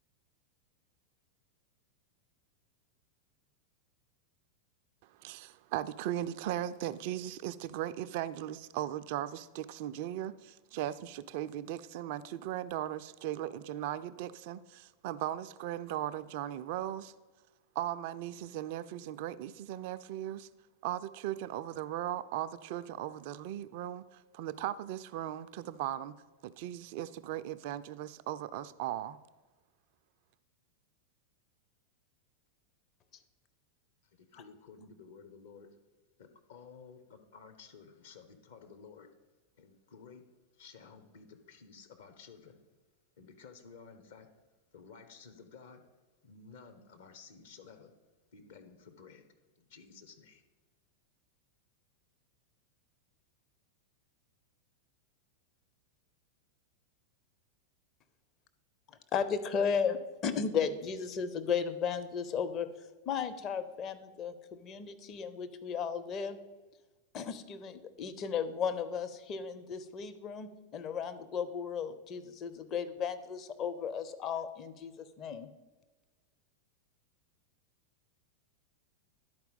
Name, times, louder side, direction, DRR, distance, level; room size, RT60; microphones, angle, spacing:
voice 1, 5.0-17.1 17.8-20.5 20.8-26.1 26.4-29.2, right 12 dB, 50° right, 13 dB, 0.3 m, -38 dB
voice 2, 34.0-35.8 36.2-39.1 39.6-42.6 43.2-44.3 44.7-45.9 46.2-47.9 48.3-49.2 49.6-50.4, left 5 dB, 60° left, 6 dB, 0.9 m, -54 dB
voice 3, 59.1-62.7 63.1-66.4 67.1-75.5, left 6 dB, 30° left, 9 dB, 0.6 m, -35 dB
11.0 x 4.5 x 5.2 m, 1.3 s
figure-of-eight pair, 90°, 0 cm